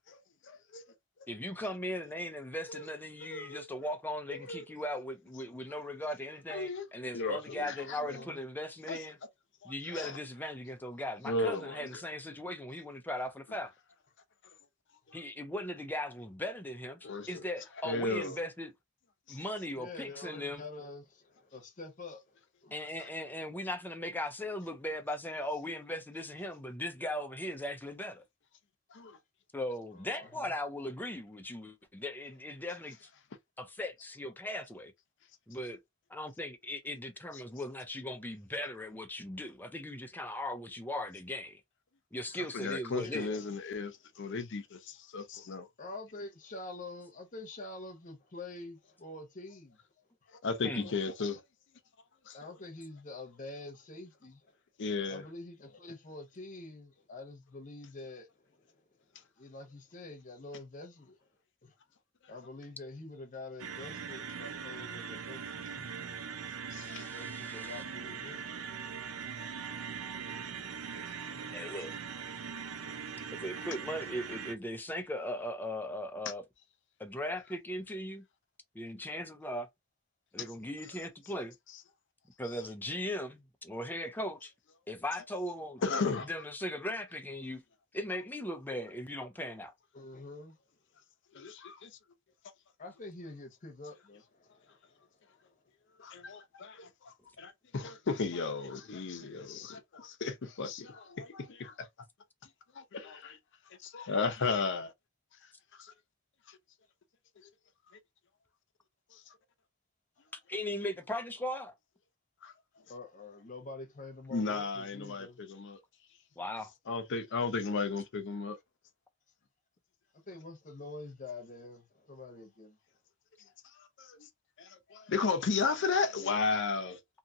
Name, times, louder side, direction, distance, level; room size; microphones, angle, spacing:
voice 1, 0.1-0.9 1.2-1.3 2.7-2.9 3.2-3.9 4.3-4.6 6.5-6.8 7.1-8.3 8.9-9.0 9.6-10.2 11.2-12.0 15.1-15.2 17.0-17.4 17.8-18.4 19.3-19.4 23.0-23.1 28.9-29.2 35.7-35.8 42.4-45.7 50.3-51.4 52.2-52.4 54.8-55.3 66.7-67.1 85.8-86.3 91.3-92.0 96.0-101.9 102.4-103.4 103.7-104.9 105.4-105.9 106.5-106.6 107.4-107.5 107.9-108.0 109.1-109.4 112.4-112.5 114.3-115.8 116.9-118.6 123.4-124.3 124.6-127.0, left 4 dB, 60° left, 0.6 m, -35 dB
voice 2, 1.3-9.2 9.6-13.7 15.1-17.0 17.3-18.7 19.3-20.7 22.7-28.2 29.5-33.1 33.6-34.9 35.5-35.8 36.1-41.6 42.1-43.4 50.6-50.9 66.8-67.8 71.5-71.9 73.3-76.4 77.0-78.2 78.7-79.7 80.3-81.5 82.4-84.5 84.9-85.8 86.2-87.6 87.9-89.7 110.5-111.7 116.4-116.7, left 1 dB, 10° left, 0.5 m, -38 dB
voice 3, 7.8-8.4 19.7-22.4 22.6-22.7 29.9-30.5 43.0-43.5 45.8-49.8 52.3-54.5 55.1-58.8 59.4-61.2 61.6-61.7 62.3-66.3 67.1-68.4 89.9-90.6 92.8-95.1 95.3-95.4 112.9-115.4 120.3-122.8, left 2 dB, 40° left, 0.9 m, -47 dB
sound 1, 63.6-74.5, right 6 dB, 85° right, 0.5 m, -41 dB
2.7 x 2.6 x 2.6 m
head